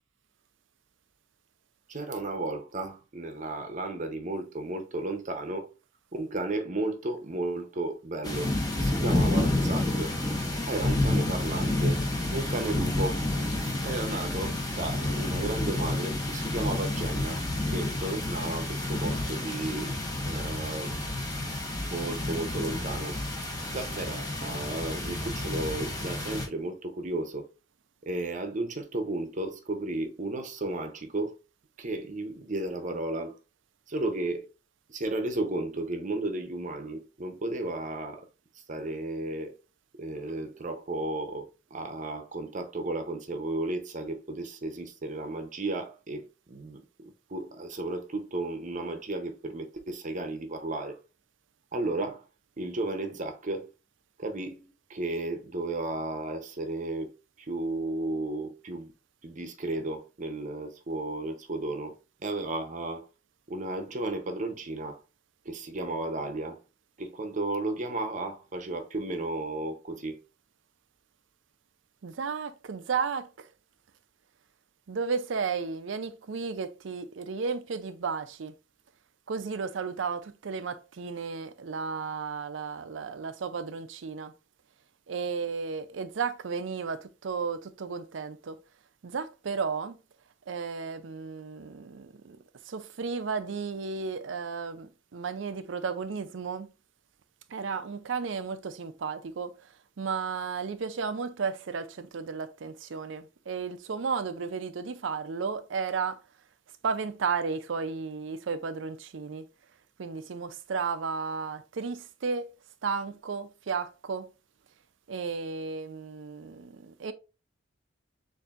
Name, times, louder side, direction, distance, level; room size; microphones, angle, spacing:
voice 1, 1.9-5.7 6.1-10.1 10.6-12.0 12.3-13.3 13.6-17.4 17.7-21.0 21.9-23.2 23.7-27.5 28.1-31.3 31.8-33.3 33.9-34.5 34.9-38.2 38.7-39.5 40.0-51.0 51.7-52.2 52.6-53.7 54.2-57.1 57.5-58.9 59.2-61.9 62.2-63.1 63.5-65.0 65.4-66.6 67.0-70.2, right 2 dB, 40° right, 0.8 m, -34 dB
sound 1, 8.2-26.5, left 1 dB, 20° left, 1.1 m, -30 dB
voice 2, 72.0-73.5 74.9-78.5 79.3-84.3 85.1-88.6 89.0-90.0 90.5-92.4 92.7-96.7 97.5-99.5 100.0-106.2 106.8-109.4 110.0-112.5 112.8-114.3 115.1-117.1, right 5 dB, 85° right, 0.5 m, -33 dB
6.8 x 2.7 x 2.4 m
head